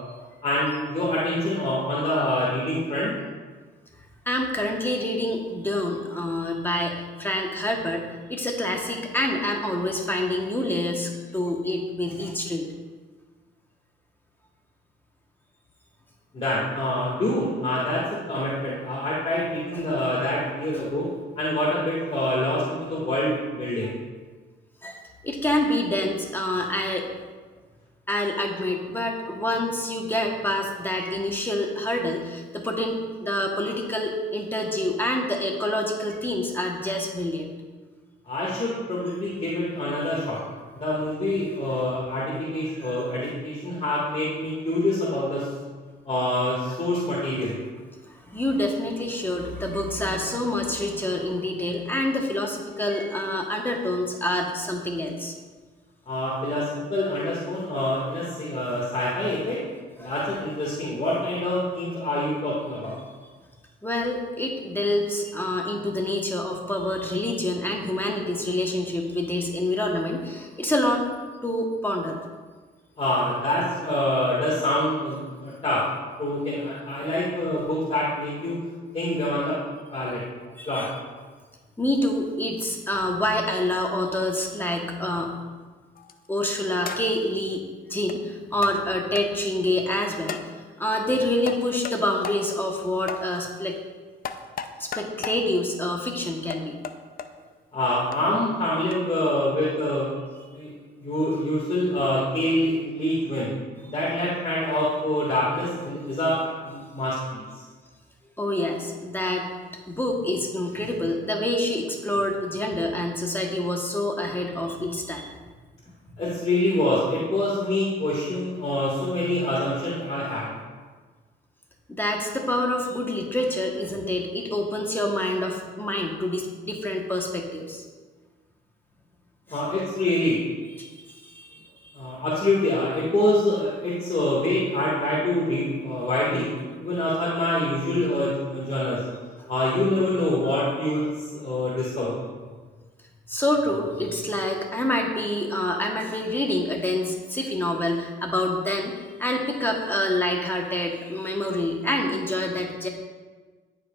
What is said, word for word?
and your attention on, on the uh, reading front. I'm currently reading Dune uh, by Frank Herbert. It's a classic, and I'm always finding new layers to it with each read. Done. Uh, do uh, that's a commitment. Uh, I tried reading uh, that years ago and got a bit uh, lost into the world building. It can be dense, uh, I, I'll admit, but once you get past that initial hurdle, the, poten- the political interview and the ecological themes are just brilliant. I should probably give it another shot. The movie uh, edification, uh, edification have made me curious about the s- uh, source material. You definitely should. The books are so much richer in detail, and the philosophical uh, undertones are something else. Uh, philosophical undertone uh, in a sci- uh, sci-fi epic. That's an interesting. What kind of themes are you talking about? Well, it delves uh, into the nature of power, religion, and humanity's relationship with its environment. It's a lot to ponder. Uh, that's uh, does sound uh, tough, provoking. I, I like uh, books that make you think beyond the palette plot. Me too. It's uh, why I love authors like uh, Ursula K. Lee Jin or uh, Ted Chinge as well. Uh, they really push the boundaries of what uh, spec- speculative uh, fiction can be. Uh, I'm familiar uh, with uh, U- Ursula uh, K. Lee Guin. That left hand of uh, darkness is, is a masterpiece. Oh, yes, that book is incredible. The way she explored gender and society was so ahead of its time. It really was. It was me questioning uh, so many assumptions I had. That's the power of good literature, isn't it? It opens your mind of mind to dis- different perspectives. Uh, it's really uh, absolutely. Uh, it was. Uh, it's a way I try to read uh, widely, even outside my usual uh, g- genres. Uh, you never know what you'll s- uh, discover. So true. It's like I might be uh, I might be reading a dense sci-fi novel about them. I'll pick up a light-hearted memory and enjoy that.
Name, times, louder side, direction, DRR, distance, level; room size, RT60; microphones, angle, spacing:
voice 1, 0.4-3.2 16.3-21.1 21.4-23.9 38.3-40.4 40.7-45.5 46.0-47.6 56.1-59.6 60.0-63.0 73.0-75.8 76.2-78.6 78.9-79.6 79.9-80.2 80.7-80.9 97.7-100.1 100.5-100.7 101.0-103.5 103.9-107.4 116.2-120.5 129.5-130.4 131.9-136.5 136.8-139.1 139.5-142.2, left 1 dB, 30° left, -7 dB, 1.9 m, -26 dB
voice 2, 4.3-12.7 19.3-19.4 19.7-19.8 24.8-27.0 28.1-37.5 42.8-43.0 48.1-55.3 60.0-60.1 63.8-71.0 71.4-72.2 77.0-77.1 77.5-77.6 80.6-80.9 81.8-85.4 86.3-87.6 87.9-90.4 90.8-93.8 94.8-96.7 108.4-109.5 109.9-115.3 121.9-127.8 130.8-132.0 139.4-139.5 140.4-140.6 143.3-152.9, left 1 dB, 10° left, 1 dB, 1.1 m, -27 dB
sound 1, 85.9-86.3 86.8-87.3 88.1-88.2 88.6-88.8 89.1-89.3 90.3-90.5 91.5-92.0 92.2-92.4 93.1-93.2 94.2-95.4 96.5-97.3 98.1-98.2 98.9-99.0, left 7 dB, 45° left, 0.5 m, -34 dB
13.5 x 4.8 x 2.4 m, 1.4 s
cardioid pair, 90°, 20 cm